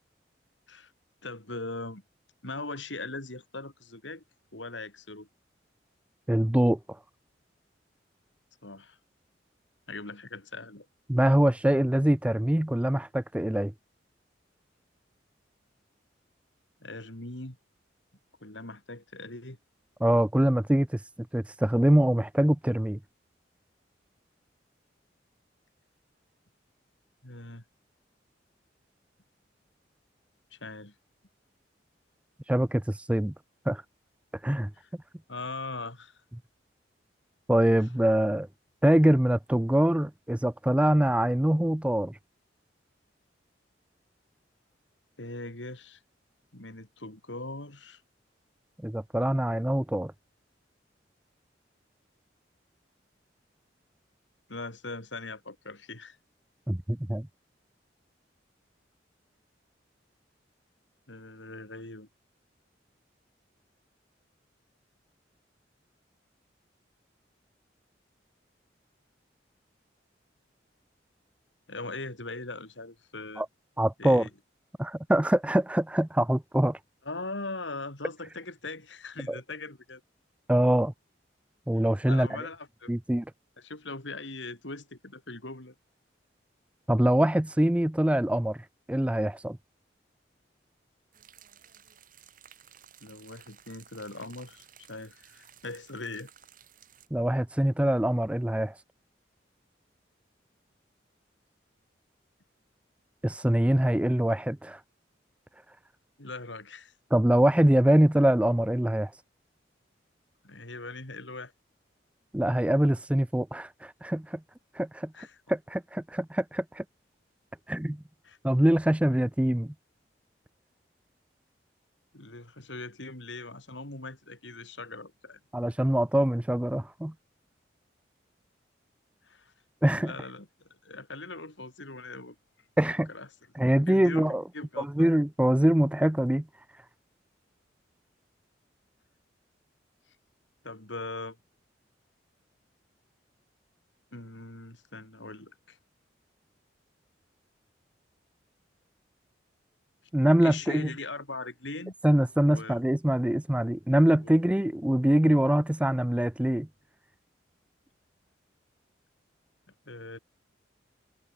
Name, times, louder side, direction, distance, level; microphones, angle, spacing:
voice 1, 1.2-2.0 2.4-4.2 4.5-5.3 8.6-9.0 9.9-10.9 16.8-17.6 18.4-19.6 27.2-27.6 30.5-30.9 34.8-34.9 35.3-36.1 45.2-46.0 46.5-48.0 54.5-56.2 61.1-62.1 71.7-73.5 74.0-74.3 77.0-80.0 82.1-82.9 83.6-85.7 93.0-96.3 106.2-106.9 110.4-111.5 115.1-115.4 118.2-118.4 122.1-125.4 129.2-129.5 130.0-130.5 130.8-132.3 133.1-133.3 133.9-134.3 134.5-135.1 140.6-141.4 144.1-145.8 150.4-151.9 152.5-152.8 154.2-154.4 159.9-160.2, left 2 dB, 90° left, 4.8 m, -40 dB
voice 2, 6.3-6.8 11.1-13.7 20.0-21.0 21.3-23.0 32.5-33.3 33.7-33.8 34.4-34.7 37.5-38.5 38.8-42.2 48.8-50.1 56.7-57.3 73.4-73.5 73.8-74.3 74.8-76.8 79.3-79.4 80.5-80.9 81.7-82.4 82.9-83.2 86.9-88.6 88.9-89.6 97.1-98.7 103.2-104.8 107.1-109.1 112.3-114.4 114.7-115.1 115.5-116.8 117.7-118.0 118.4-119.7 125.5-127.1 129.8-130.1 132.8-133.1 133.6-134.4 134.8-136.5 150.1-150.9 152.0-156.7, right 1 dB, 5° right, 0.4 m, -24 dB
sound 1, 91.1-97.1, right 9 dB, 45° right, 6.9 m, -56 dB
head